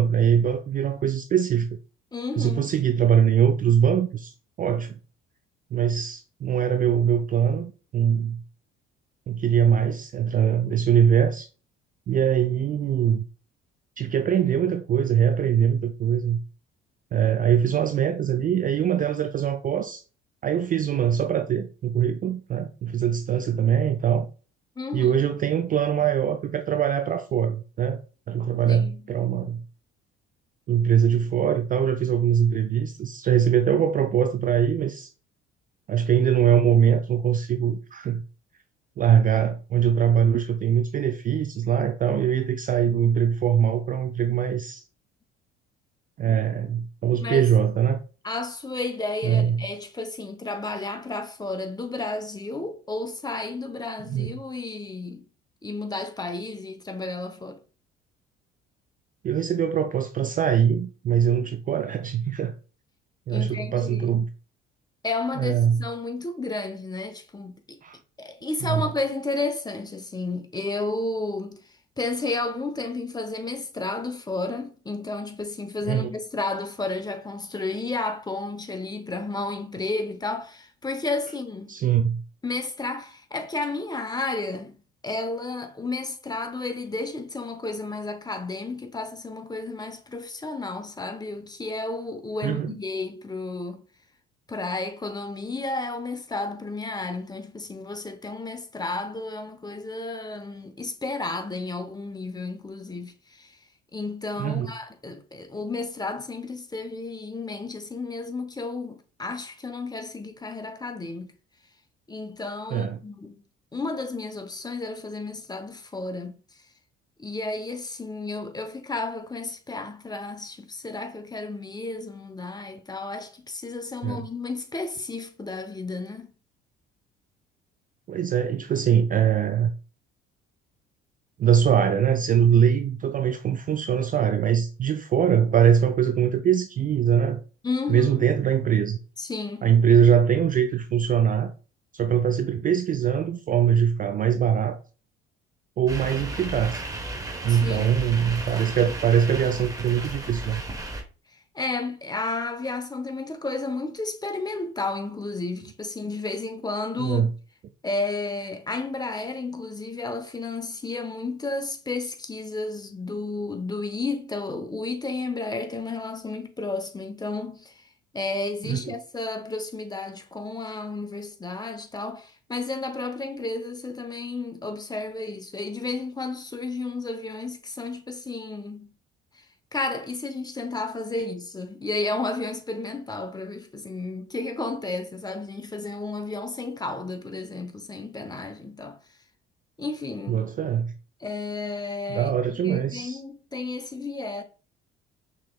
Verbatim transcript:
Aí banco vira uma coisa específica. Se eu for Uhum. seguir trabalhando em outros bancos, ótimo. Mas não era meu, meu plano, não, não queria mais entrar nesse universo. E aí tive que aprender muita coisa, reaprender muita coisa. É, aí eu fiz umas metas ali, aí uma delas era fazer uma pós. Aí eu fiz uma só para ter no currículo, né? Eu fiz a distância também e tal. E Uhum. hoje eu tenho um plano maior que eu quero trabalhar para fora, né? Quero trabalhar Sim. para uma empresa de fora e tal. Eu já fiz algumas entrevistas, já recebi até uma proposta para ir, mas acho que ainda não é o momento, não consigo largar onde eu trabalho hoje, que eu tenho muitos benefícios lá e tal, e eu ia ter que sair do emprego formal para um emprego mais, famoso Mas P J, né? a sua ideia é, tipo assim, trabalhar para fora do Brasil ou sair do Brasil e, e mudar de país e trabalhar lá fora? Eu recebi uma proposta para sair, mas eu não tive coragem. Eu acho que eu tô passando por Entendi. um... É uma decisão muito grande, né? Tipo, isso é uma coisa interessante, assim. Eu pensei há algum tempo em fazer mestrado fora. Então, tipo assim, fazendo Uhum. mestrado fora eu já construía a ponte ali para arrumar um emprego e tal. Porque, assim, Sim. Mestrar. É porque a minha área, ela, o mestrado, ele deixa de ser uma coisa mais acadêmica e passa a ser uma coisa mais profissional, sabe? O que é o, o Uhum. M B A pro, para economia é o mestrado para minha área. Então, tipo assim, você ter um mestrado é uma coisa hum, esperada em algum nível, inclusive. Então, Uhum. a- o mestrado sempre esteve em mente, assim, mesmo que eu acho que eu não quero seguir carreira acadêmica. Então, É. uma das minhas opções era fazer mestrado fora. E aí, assim, eu, eu ficava com esse pé atrás, tipo, será que eu quero mesmo mudar e tal? Acho que precisa ser um É. momento muito específico da vida, né? Pois é, e tipo assim, é, da sua área, né? Sendo leigo totalmente como funciona a sua área, mas de fora parece uma coisa com muita pesquisa, né? Mesmo Uhum, dentro da empresa. A sim. empresa já tem um jeito de funcionar, só que ela está sempre pesquisando formas de ficar mais barato ou mais eficaz. Sim. Então, parece que, a- parece que a aviação fica muito difícil, né? É, a aviação tem muita coisa muito experimental, inclusive. Tipo assim, de vez em quando. É. É, a Embraer, inclusive, ela financia muitas pesquisas do, do ITA. O ITA e a Embraer têm uma relação muito próxima. Então, é, existe Uhum. essa proximidade com a universidade e tal. Mas dentro da própria empresa você também observa isso. Aí, de vez em quando, surgem uns aviões que são tipo assim. Cara, e se a gente tentar fazer isso? E aí é um avião experimental para ver, tipo assim, o que que acontece, sabe? A gente fazer um avião sem cauda, por exemplo, sem empenagem e tal. Enfim, Boto fé. Da é, hora demais. tem, tem esse viés.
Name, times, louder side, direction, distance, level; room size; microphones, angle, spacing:
voice 1, 0.0-1.7 2.4-5.0 5.7-8.4 9.3-11.5 12.1-13.2 14.0-16.4 17.1-20.0 20.4-24.3 24.9-28.0 28.3-29.6 30.7-35.1 35.9-38.2 39.0-44.8 46.2-48.0 49.2-49.6 54.1-54.3 59.2-62.5 63.3-64.3 65.4-65.8 67.8-68.0 68.6-68.8 75.9-76.1 81.7-82.2 92.4-92.7 104.4-104.7 112.7-113.0 124.0-124.2 128.1-129.7 131.4-137.4 137.9-139.0 139.6-141.5 141.9-144.8 145.8-146.8 147.4-150.6 157.0-157.3 168.6-168.9 190.3-190.9 192.1-193.2, right 9 dB, 30° right, 0.3 m, -22 dB
voice 2, 2.1-2.7 24.8-25.2 28.7-29.0 47.2-47.5 48.2-55.2 55.6-57.6 63.3-64.1 65.0-67.8 68.2-81.7 82.4-84.8 85.0-93.8 94.5-103.6 103.9-111.3 112.1-113.4 113.7-116.3 117.2-126.3 137.6-138.2 139.2-139.7 147.5-148.0 151.3-157.3 157.8-178.9 179.3-179.5 179.7-189.0 189.8-190.4 191.2-194.4, left 3 dB, 15° left, 0.8 m, -32 dB
sound 1, 145.9-151.0, right 1 dB, 10° right, 1.0 m, -34 dB
6.0 x 3.0 x 2.3 m
hypercardioid pair, 55°, 29 cm